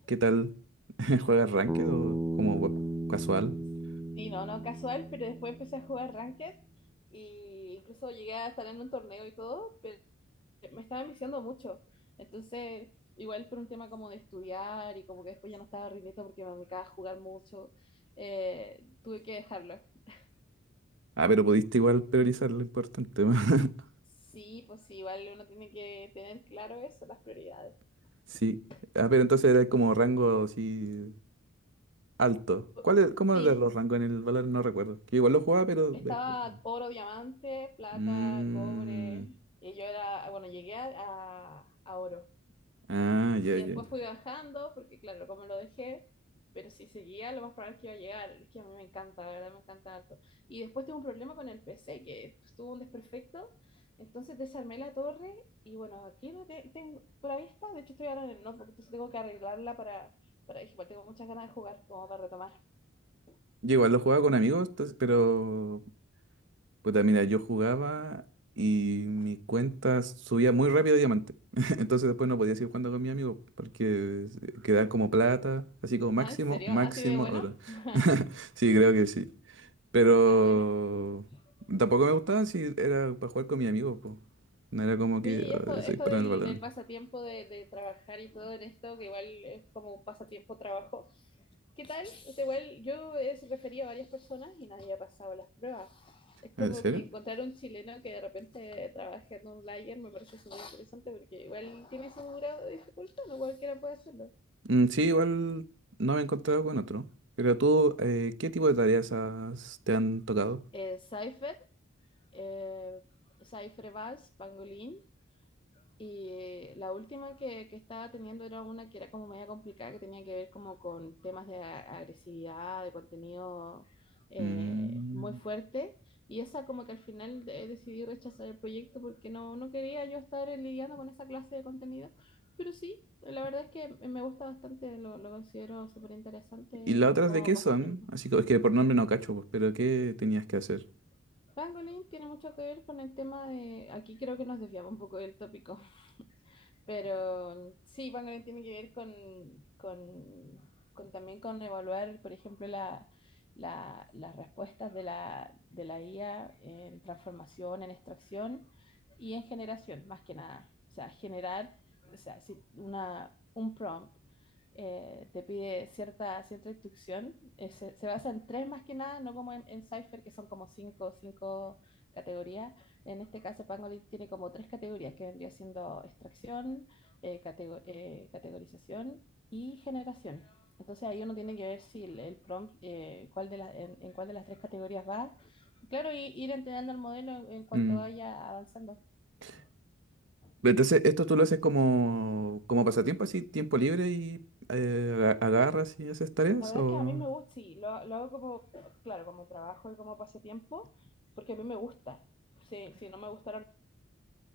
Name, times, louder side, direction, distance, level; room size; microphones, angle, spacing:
voice 1, 0.1-0.5 1.0-2.7 3.1-3.5 21.2-23.7 28.4-28.6 28.9-31.1 32.2-36.1 38.0-39.3 42.9-43.8 63.6-65.8 66.8-68.2 68.6-77.5 77.9-78.2 78.6-79.3 79.9-81.2 81.7-84.2 84.7-86.5 96.6-97.0 104.7-105.6 106.0-107.1 107.4-110.6 124.4-125.3 136.9-140.8 187.7-188.0 189.4-189.5 190.6-194.4 194.7-197.2, right 2 dB, 65° right, 1.1 m, -27 dB
Bass guitar, 1.7-5.9, right 1 dB, 10° right, 0.8 m, -35 dB
voice 2, 4.2-6.6 7.1-10.0 10.6-12.9 13.2-20.3 24.2-27.8 28.7-28.8 32.8-32.9 33.3-33.6 35.9-39.3 39.6-42.3 43.5-46.0 46.5-60.1 60.5-62.6 63.3-63.4 76.2-78.1 78.7-78.9 80.3-80.7 81.3-81.7 85.2-91.4 91.8-104.3 110.7-111.6 112.3-113.0 113.4-115.0 115.7-137.9 141.6-146.2 146.4-150.7 151.0-161.7 162.0-164.1 164.4-179.2 179.5-189.0 189.5-189.7 190.4-190.5 196.6-201.1 201.4-202.2 202.6-203.6, left 2 dB, 25° left, 0.7 m, -41 dB
13.5 x 8.4 x 7.9 m
head